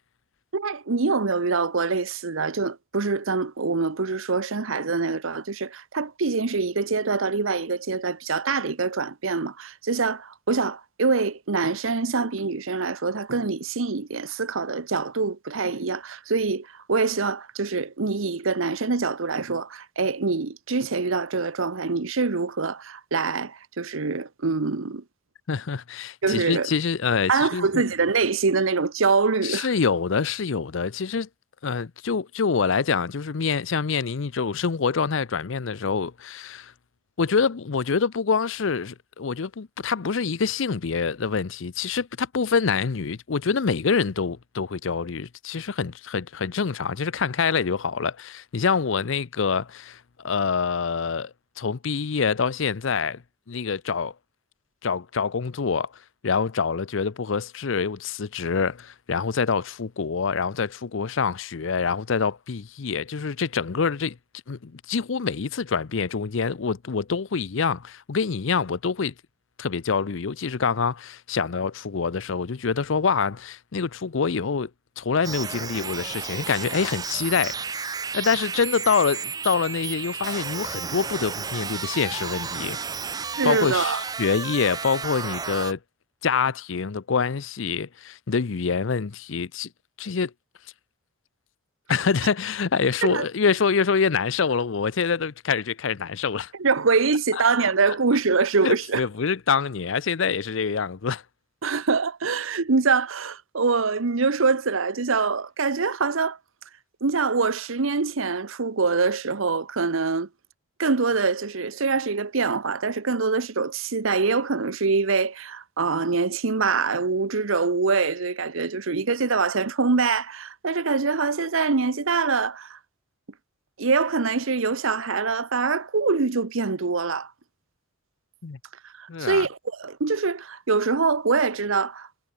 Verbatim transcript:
那你有没有遇到过类似的？就不是咱们我们不是说生孩子的那个状态，就是它毕竟是一个阶段到另外一个阶段比较大的一个转变嘛。就像我想，因为男生相比女生来说，他更理性一点，思考的角度不太一样，所以我也希望就是你以一个男生的角度来说，哎，你之前遇到这个状态，你是如何来就是嗯。就是其实其实呃，其安抚自己实的内心的那种焦虑。是有的，是有的。其实呃，就就我来讲，就是面像面临你这种生活状态转变的时候，我觉得我觉得不光是，我觉得不，它不是一个性别的问题，其实它不分男女，我觉得每个人都都会焦虑，其实很很很正常，其实看开了就好了。你像我那个，呃，从毕业到现在，那个找找找工作，然后找了觉得不合适又辞职，然后再到出国，然后再出国上学，然后再到毕业，就是这整个的这这嗯几乎每一次转变中间，我我都会一样，我跟你一样，我都会特别焦虑，尤其是刚刚想到要出国的时候，我就觉得说哇，那个出国以后从来没有经历过的事情，你感觉哎很期待。哎但是真的到了到了那些，又发现你有很多不得不面对的现实问题，包括是的。学业，包括你的家庭的关系，你的语言问题，其这些，哎呀，说越说越说越难受了，我现在都开始就开始难受了。开始回忆起当年的故事了，是不是？也不是当年，现在也是这个样子。你想我，你就说起来，就像感觉好像，你想我十年前出国的时候，可能更多的就是虽然是一个变化，但是更多的是种期待，也有可能是因为啊、呃年轻吧，无知者无畏，所以感觉就是一个劲的往前冲呗。但是感觉好像现在年纪大了，也有可能是有小孩了，反而顾虑就变多了。是所以啊，我就是有时候我也知道，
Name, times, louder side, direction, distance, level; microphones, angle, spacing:
voice 1, 0.5-25.0 26.2-26.7 27.3-29.7 83.4-84.0 93.0-93.3 96.6-99.0 101.6-106.4 107.0-110.3 110.8-122.8 123.8-127.3 129.0-132.1, right 4 dB, 75° right, 0.9 m, -24 dB
voice 2, 25.5-27.9 29.4-31.3 31.6-36.7 37.2-50.0 50.2-53.2 53.5-54.1 54.8-55.9 56.2-64.2 64.5-69.1 69.6-74.7 75.0-82.8 83.1-85.8 86.2-89.7 90.0-90.3 91.9-96.5 97.3-97.4 98.6-101.2 128.4-128.6 129.1-129.5, left 5 dB, 65° left, 0.6 m, -26 dB
sound 1, 75.2-85.7, right 6 dB, 20° right, 0.4 m, -32 dB
head